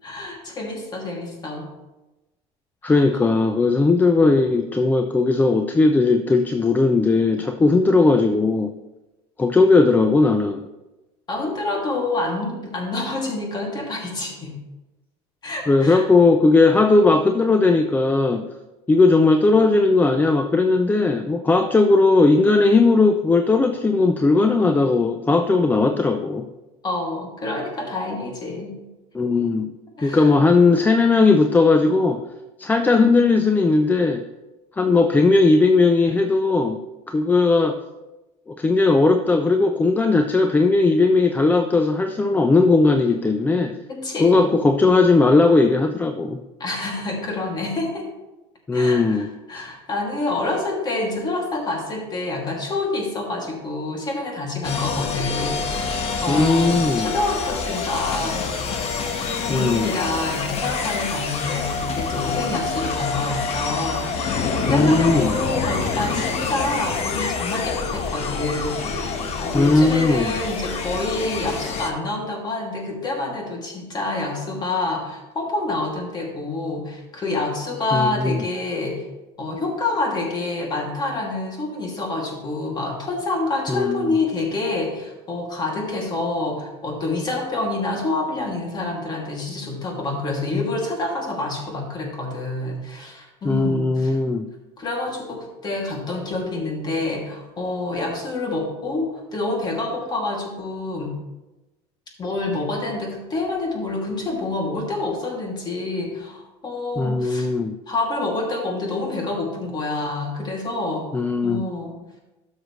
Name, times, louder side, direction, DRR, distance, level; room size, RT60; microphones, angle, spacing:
voice 1, 0.0-1.7 2.8-3.3 11.3-14.5 15.4-16.0 26.8-28.8 30.0-30.3 43.9-44.5 46.6-48.1 48.7-58.4 59.5-69.1 69.4-79.0 79.4-94.2 94.8-101.1 102.2-107.5 107.9-111.1 111.4-112.0, left 2 dB, 30° left, 0 dB, 2.5 m, -27 dB
voice 2, 2.8-8.7 9.4-10.6 15.7-18.4 18.9-26.5 29.1-29.7 30.0-32.2 32.6-34.2 34.8-36.8 37.1-37.7 38.5-43.8 44.2-46.4 48.7-49.3 49.5-49.6 56.3-57.1 59.5-59.9 64.7-65.3 69.5-70.4 77.9-78.4 83.7-84.2 93.5-94.5 107.0-107.8 111.1-111.6, left 3 dB, 10° left, 6 dB, 0.4 m, -17 dB
sound 1, 54.6-71.9, left 5 dB, 45° left, 1.2 m, -27 dB
12.5 x 6.4 x 3.2 m, 1.0 s
supercardioid pair, 120°, 15 cm